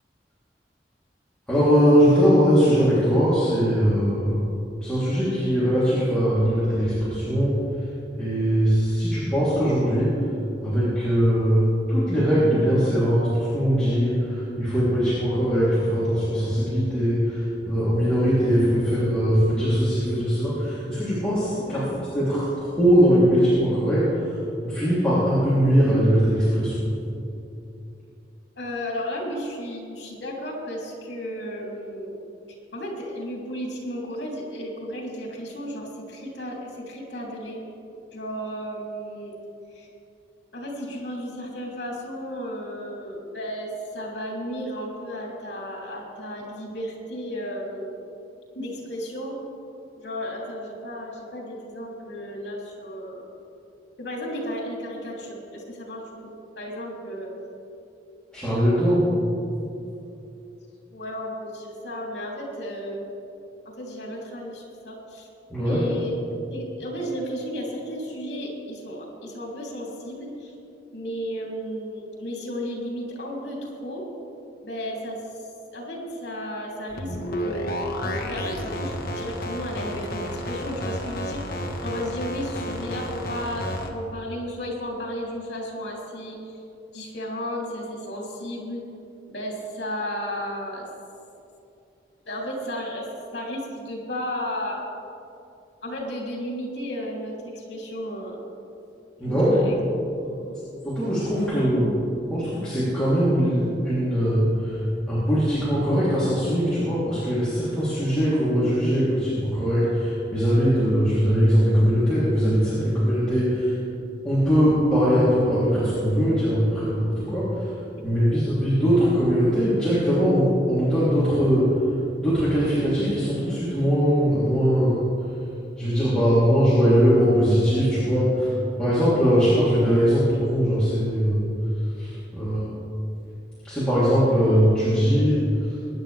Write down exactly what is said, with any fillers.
Alors, heu, je voudrais aborder un sujet avec toi. C'est, heu, c'est un sujet qui est relatif à la liberté d'expression et si tu penses qu'aujourd'hui, avec, heu, toutes les règles de bienséance, tout ce qu'on nous dit, il faut être politiquement correct, il faut faire attention aux sensibilités, heu, aux minorités, il faut faire, heu, faut dire ceci, il faut dire cela. Est-ce que tu penses qu'à force d'être trop dans le politiquement correct, on finit par un peu nuire à la liberté d'expression? Heu, alors là, oui, je suis je suis d'accord parce que, hem, en fait, le politiquement correct et correct, j'ai l'impression, genre, c'est très ta c'est très cadré. Genre, hem, en fait, si tu penses d'une certaine façon, heu, beh, ça va nuire un peu à ta à ta liberté, hem, d'expression. Genre, attends, j'ai pas j'ai pas d'exemple, heu, là sur, heu mais par exemple, les cari les caricatures, est-ce que ça marche du coup? Par exemple, heu Charlie Hebdo? ouais, on peut dire ça, mais en fait, heu En fait, j'ai un autre avis sur ça. Ouais. Mais et en fait, j'ai l'impression qu'il y a certains sujets, ils sont, ils sont un peu sensibles, mais, euh, mais si on les limite un peu trop, ben ça, s- en fait, ça, ça risque de, ben, ça touche directement à la liberté d'expression. Tu vois ce que je veux dire? On va se dire oui, ce sujet-là, faut pas trop en parler, ou soit il faut en parler d'une façon assez différente, c'est assez sensible. Ben ça, ben, en fait, ça, ça risque de pas, en fait, de, de limiter euh, notre expression. euh, Bah ouais. euh, ex- Surtout, je trouve que moi je trouve que c'est quand même l- une euh, un politiquement correct à sens unique, tu vois, parce qu'il y a certains sujets qu'on doit juger politiquement corrects vis-à-vis de, je vais te donner l'exemple des communautés, donc vis-à-vis de certaines communautés, on peut parler un peu à peu près ce qu'on veut, dire à peu près n'importe quoi, mais vis-à-vis d'autres communautés, directement on, on nous donne d'autres d'autres qualificatifs qui sont tout de suite moins moins je vais dire bah moins joyeux, moins positifs, tu vois. Par exemple, euh, je sais pas, je vais te donner un exemple tout con, genre c'est euh, euh, c'est par exemple, euh, tu dis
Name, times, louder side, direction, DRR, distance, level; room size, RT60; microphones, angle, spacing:
voice 1, 1.5-4.4 4.8-7.6 8.2-10.1 10.6-24.1 24.6-26.7 58.3-59.0 65.5-65.9 99.2-99.7 100.8-101.9 102.3-104.8 105.1-113.8 114.2-117.7 118.0-121.7 122.2-125.0 125.8-128.5 128.8-131.5 132.0-132.1 132.3-132.7 133.6-135.4, equal, 5° left, -13 dB, 3.3 m, -21 dB
voice 2, 21.5-21.9 28.6-32.2 32.7-37.6 38.1-39.4 39.7-39.9 40.5-47.9 48.5-49.4 50.0-53.3 54.0-57.3 60.9-63.0 63.8-65.3 65.6-70.5 70.9-74.0 74.6-75.2 75.7-86.6 86.9-88.8 89.3-90.9 92.3-93.0 93.3-94.8 95.8-98.4 99.2-99.4 99.6-99.8 100.2-100.7 101.4-101.7 118.2-118.4, equal, 75° left, -2 dB, 3.2 m, -33 dB
sound 1, 76.9-83.9, left 1 dB, 55° left, 1.4 m, -31 dB
22.5 x 10.5 x 3.5 m, 2.7 s
head